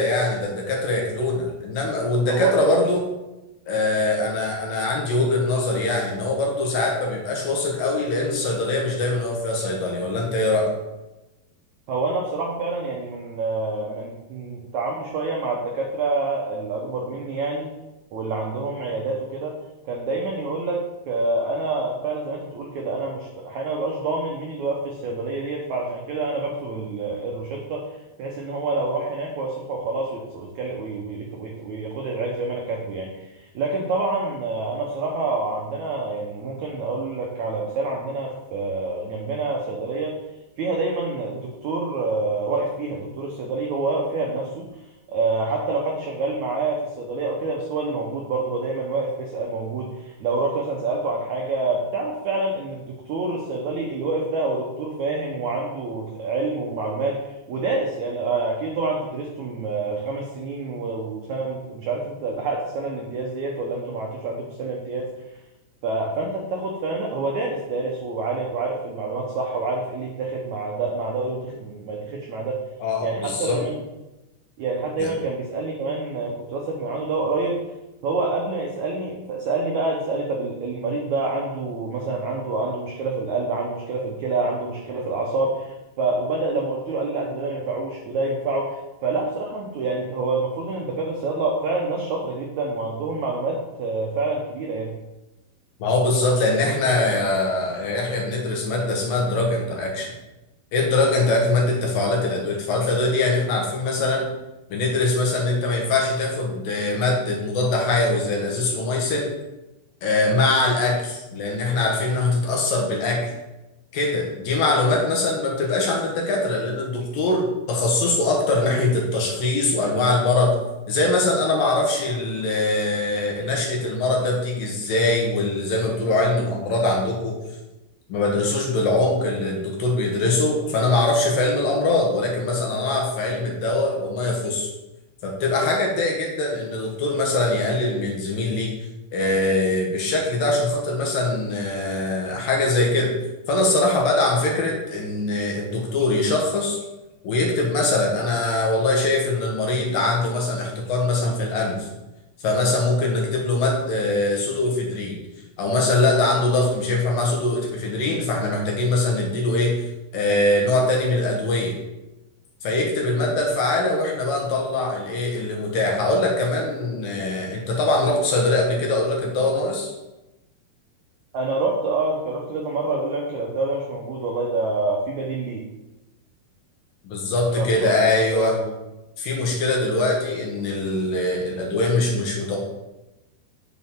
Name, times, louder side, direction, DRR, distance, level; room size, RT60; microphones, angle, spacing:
voice 1, 0.0-3.0 3.7-10.7 72.8-73.6 75.0-75.1 95.8-100.1 100.7-104.3 104.7-109.3 110.0-113.3 113.9-120.6 120.9-127.4 128.1-134.7 135.2-138.7 139.1-143.1 143.5-146.8 147.2-151.9 152.4-155.2 155.6-159.8 160.1-161.8 162.6-169.9 177.0-178.6 179.2-182.6, left 2 dB, 65° left, 0 dB, 2.8 m, -22 dB
voice 2, 2.3-2.6 11.9-17.7 18.1-19.6 19.9-40.2 40.6-44.7 45.1-65.1 65.8-72.6 73.0-73.8 74.6-77.6 78.0-94.9 171.3-175.6 177.6-178.0 178.3-178.7, right 3 dB, 85° right, 0 dB, 1.6 m, -27 dB
8.4 x 7.4 x 3.6 m, 1.0 s
omnidirectional pair, 4.7 m